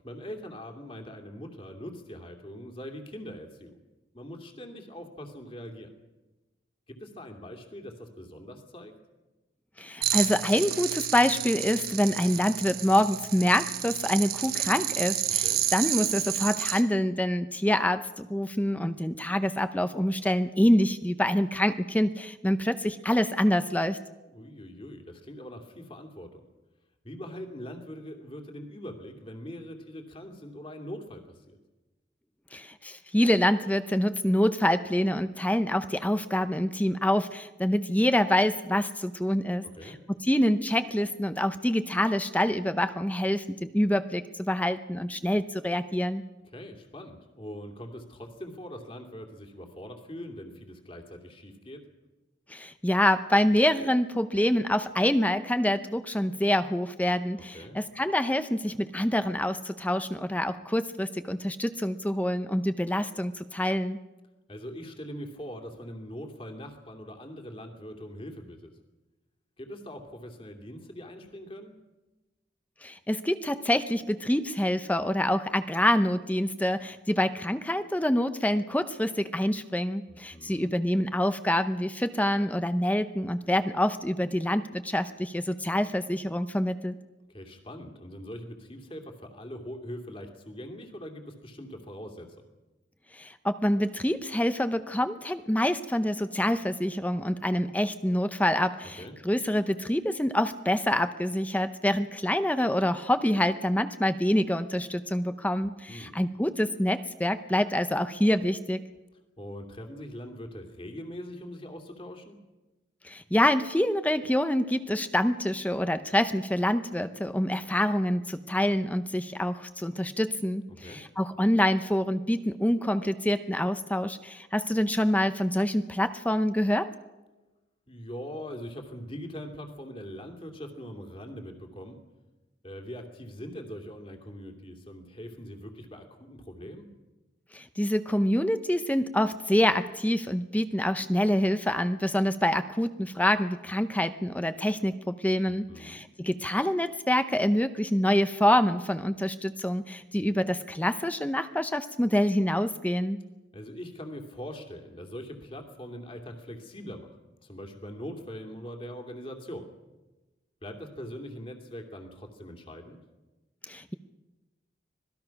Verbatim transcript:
Beim Elternabend meinte eine Mutter, Nutztierhaltung sei wie Kindererziehung. Man muss ständig aufpassen und reagieren. Gibt es da ein Beispiel, das das besonders zeigt? Also ein gutes Beispiel ist, wenn ein Landwirt morgens merkt, dass eine Kuh krank ist, Okay. dann muss er sofort handeln, den Tierarzt rufen und den Tagesablauf umstellen, ähnlich wie bei einem kranken Kind, wenn plötzlich alles anders läuft. Uiuiui, das klingt aber nach viel Verantwortung. Wie behalten Landwirte Wirte den Überblick, wenn mehrere Tiere krank sind oder ein Notfall passiert? Viele Landwirte nutzen Notfallpläne und teilen auch die Aufgaben im Team auf, damit jeder weiß, was zu tun ist. Okay. Routinen, Checklisten und auch digitale Stallüberwachung helfen, den Überblick zu behalten und schnell zu reagieren. Okay, spannend. Und kommt es trotzdem vor, dass Landwirte sich überfordert fühlen, wenn vieles gleichzeitig schief geht? Ja, bei mehreren Problemen auf einmal kann der Druck schon sehr hoch werden. Okay. Es kann da helfen, sich mit anderen auszutauschen oder auch kurzfristig Unterstützung zu holen, um die Belastung zu teilen. Also ich stelle mir vor, dass man im Notfall Nachbarn oder andere Landwirte um Hilfe bittet. Gibt es da auch professionelle Dienste, die einspringen können? Es gibt tatsächlich Betriebshelfer oder auch Agrarnotdienste, die bei Krankheit oder Notfällen kurzfristig einspringen. Sie Mhm. übernehmen Aufgaben wie Füttern oder Melken und werden oft über die landwirtschaftliche Sozialversicherung vermittelt. Okay, spannend. Und sind solche Betriebshelfer für alle Ho Höfe leicht zugänglich oder gibt es bestimmte Voraussetzungen? Ob man Betriebshelfer bekommt, hängt meist von der Sozialversicherung und einem echten Notfall ab. Okay. Größere Betriebe sind oft besser abgesichert, während kleinere oder Hobbyhalter manchmal weniger Unterstützung bekommen. Hm. Ein gutes Netzwerk bleibt also auch hier wichtig. Und treffen sich Landwirte regelmäßig, um sich auszutauschen? Ja, in vielen Regionen gibt es Stammtische oder Treffen für Landwirte, um Erfahrungen zu teilen und sich auch zu unterstützen. Okay. Auch Online-Foren bieten unkomplizierten Austausch. Hast du denn schon mal von solchen Plattformen gehört? Ja, also ich habe von digitalen Plattformen in der Landwirtschaft nur am Rande mitbekommen. Äh, wie aktiv sind denn solche Online-Communities und helfen sie wirklich bei akuten Problemen? Diese Communities sind oft sehr aktiv und bieten auch schnelle Hilfe an, besonders bei akuten Fragen wie Krankheiten oder Technikproblemen. Mhm. Digitale Netzwerke ermöglichen neue Formen von Unterstützung, die über das klassische Nachbarschaftsmodell hinausgehen. Also ich kann mir vorstellen, dass solche Plattformen den Alltag flexibler machen, zum Beispiel bei Notfällen oder der Organisation. Bleibt das persönliche Netzwerk dann trotzdem entscheidend?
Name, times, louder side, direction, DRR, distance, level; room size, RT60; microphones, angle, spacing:
voice 1, 0.0-3.8 4.1-5.9 6.9-8.9 15.3-15.7 24.3-26.5 27.0-31.6 39.8-40.0 46.5-51.9 57.5-57.8 64.5-68.7 69.6-71.7 80.1-80.7 87.3-92.5 99.0-99.1 105.9-106.2 109.4-112.4 120.7-121.0 127.9-132.0 132.6-136.9 145.4-146.0 153.5-159.7 160.6-163.0, equal, 30° left, 5 dB, 2.5 m, -42 dB
voice 2, 9.8-24.0 32.5-40.0 40.2-46.2 52.5-64.0 72.8-86.9 93.1-108.8 113.0-126.9 137.5-153.2 163.7-163.9, left 1 dB, 10° left, 10 dB, 0.6 m, -26 dB
sound 1, 10.0-16.8, right 11 dB, 50° right, 1.3 m, -30 dB
25.5 x 19.0 x 5.9 m, 1.1 s
head